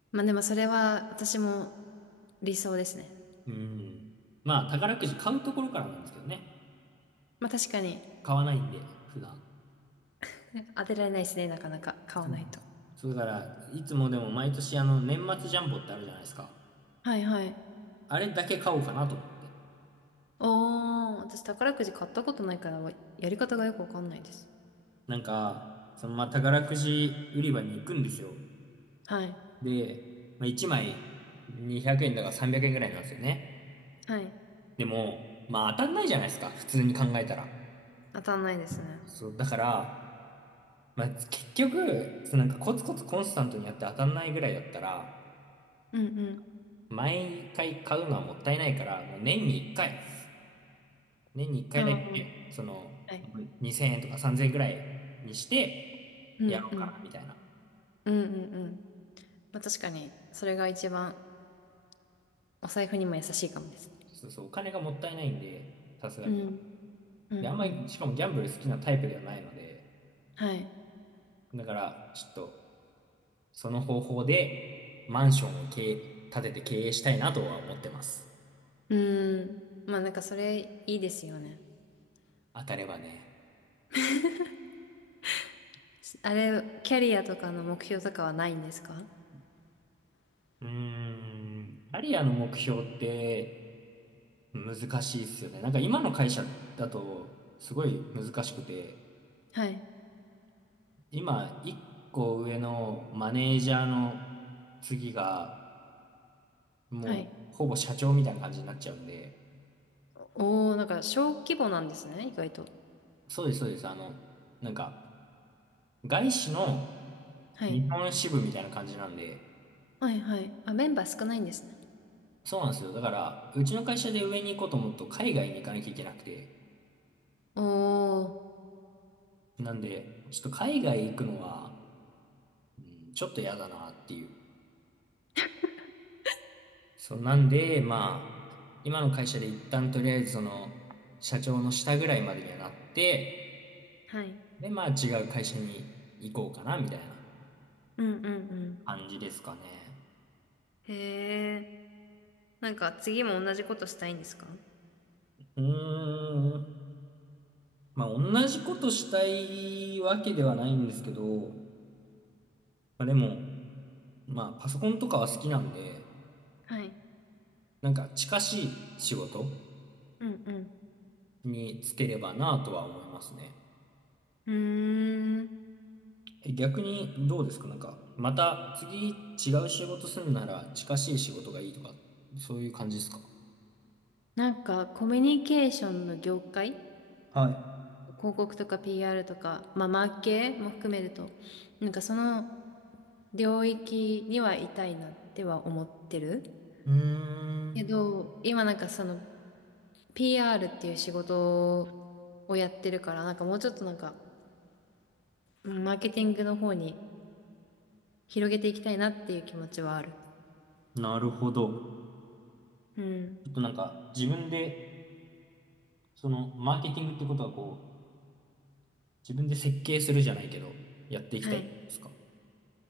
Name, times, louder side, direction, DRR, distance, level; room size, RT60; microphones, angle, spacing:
voice 1, 0.1-1.7 2.4-3.1 7.4-8.0 10.2-12.5 17.0-17.6 20.4-24.4 29.1-29.4 34.1-34.3 38.1-39.0 45.9-46.4 51.8-52.2 53.1-53.2 56.4-56.9 58.1-58.8 59.5-61.1 62.6-63.8 66.2-66.7 67.3-67.8 70.4-70.7 78.9-79.6 79.9-81.6 83.9-84.5 85.2-85.5 86.2-89.1 99.5-99.8 107.1-107.3 110.2-112.7 117.6-117.8 120.0-121.7 127.6-128.3 135.4-135.9 136.2-136.4 144.1-144.4 148.0-148.8 150.9-151.7 152.6-154.6 166.7-166.9 170.2-170.7 174.5-175.5 184.4-186.7 188.2-192.5 193.3-196.4 197.8-199.2 200.2-201.9 202.5-204.1 205.6-207.0 208.3-210.1 213.0-213.4 221.4-221.7, left 4 dB, 85° left, 16 dB, 0.6 m, -31 dB
voice 2, 3.5-4.0 4.4-6.4 8.2-8.8 9.1-9.4 12.3-12.5 13.0-16.5 18.1-19.2 25.1-25.6 26.0-28.4 29.6-30.0 30.4-31.0 31.5-33.5 34.8-35.2 35.5-37.5 38.7-38.8 39.1-39.9 41.0-45.1 46.9-50.0 51.3-52.3 52.5-53.0 53.2-54.8 55.2-55.8 56.5-57.3 64.2-65.7 66.0-66.3 67.4-69.8 71.5-72.5 73.5-74.6 75.1-76.0 76.3-78.2 82.5-83.2 89.3-89.4 90.6-93.5 94.5-97.3 97.6-99.0 101.1-101.8 102.1-104.2 104.8-105.5 106.9-107.2 107.6-109.3 113.3-114.2 114.6-114.9 116.0-116.9 117.7-119.4 122.5-126.5 129.6-131.7 132.8-134.3 137.0-138.3 138.8-140.7 141.2-143.3 144.6-145.9 146.2-147.2 148.9-150.0 155.6-156.7 158.0-161.6 163.0-163.5 164.3-166.0 167.8-169.6 171.4-173.5 176.4-182.0 182.3-183.2 187.3-187.6 196.9-197.9 210.9-211.8 213.4-214.8 216.2-217.8 219.2-220.8 221.1-221.7 222.0-222.1, right 2 dB, 25° right, 12 dB, 0.7 m, -31 dB
29.5 x 15.5 x 6.7 m, 2.7 s
head